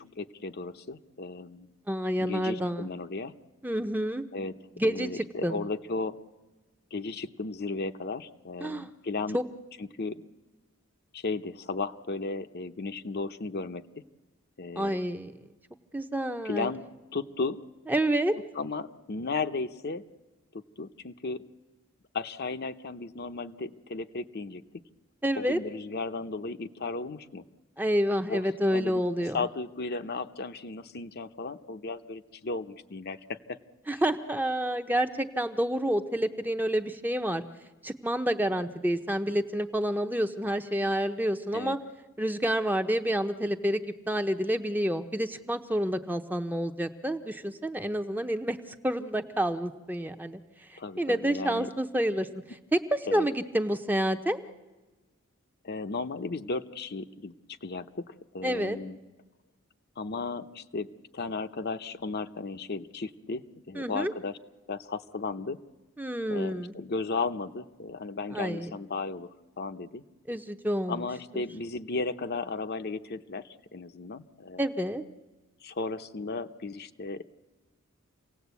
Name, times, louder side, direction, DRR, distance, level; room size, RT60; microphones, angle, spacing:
voice 1, 0.0-1.7 2.2-3.3 4.3-4.5 4.8-6.2 6.9-9.4 10.0-10.2 11.1-13.8 14.6-15.0 16.4-16.8 17.1-17.6 18.5-20.0 20.5-21.4 22.1-24.6 25.4-27.5 28.3-29.0 29.3-33.6 33.9-34.0 41.5-41.8 50.8-51.7 53.1-53.3 55.6-58.1 58.3-59.0 60.0-60.9 61.1-64.4 64.7-65.6 66.3-69.3 69.6-70.0 70.9-74.6 75.6-77.3, left 3 dB, 50° left, 8 dB, 0.8 m, -35 dB
voice 2, 1.9-2.9 3.6-4.2 4.8-5.6 8.6-8.9 9.3-9.4 14.8-15.4 15.9-16.7 17.9-18.4 25.2-25.6 27.8-29.4 33.9-37.4 37.8-41.8 42.2-43.8 44.1-48.6 48.8-50.4 51.0-52.3 52.7-54.4 58.4-58.8 63.7-64.1 66.0-66.7 68.3-68.7 70.3-71.1 71.3-71.4 74.6-75.0, equal, 10° right, 6 dB, 0.8 m, -28 dB
28.0 x 18.0 x 8.3 m, 1.2 s
head